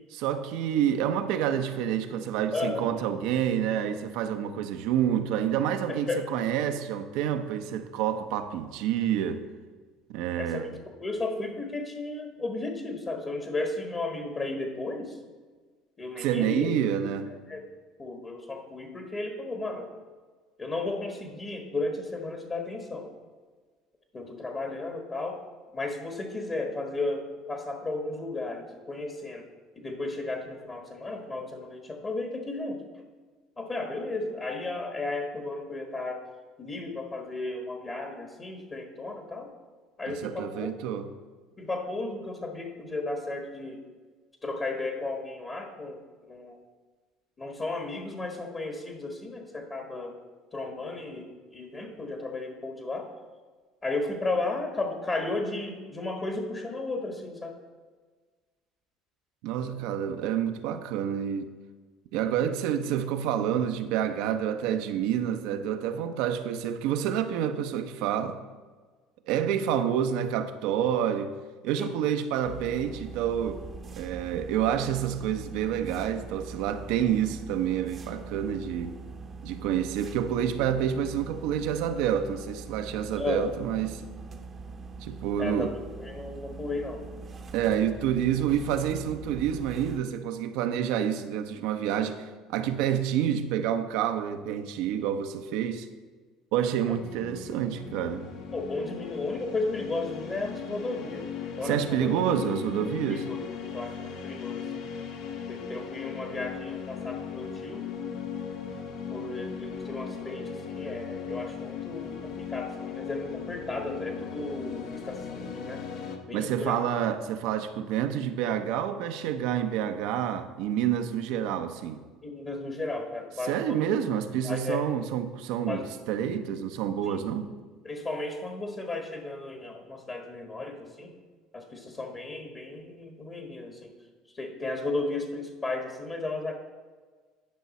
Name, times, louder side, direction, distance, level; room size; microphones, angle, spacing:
voice 1, 0.1-9.4 10.1-10.8 16.2-17.3 40.1-41.1 59.4-61.5 62.1-68.4 69.3-71.4 71.6-73.6 74.0-79.0 79.4-84.0 85.0-85.8 87.5-95.9 96.5-98.3 101.6-103.3 116.3-122.0 123.4-127.5, right 9 dB, 70° right, 0.6 m, -28 dB
voice 2, 2.5-2.8 5.9-6.2 10.4-10.6 11.0-15.2 16.0-16.7 17.5-17.6 18.0-19.9 20.6-23.1 24.1-25.4 25.7-29.4 29.7-32.8 33.6-36.2 36.6-39.5 40.0-40.7 41.6-43.8 44.4-46.0 46.3-46.6 47.4-50.1 50.5-53.1 53.8-57.6 71.8-71.9 83.1-83.5 85.4-85.7 86.0-87.0 98.5-101.3 101.6-102.1 103.0-103.4 103.7-104.7 105.5-107.8 109.1-115.8 116.3-117.1 122.2-123.9 124.4-124.8 125.7-125.8 127.1-127.2 127.8-131.1 131.5-133.9 134.3-136.5, left 2 dB, 30° left, 1.4 m, -34 dB
sound 1, 72.4-90.0, right 4 dB, 40° right, 0.8 m, -43 dB
sound 2, 96.6-116.2, left 6 dB, 65° left, 1.0 m, -38 dB
10.5 x 5.6 x 4.1 m
hypercardioid pair, 70°, 0 cm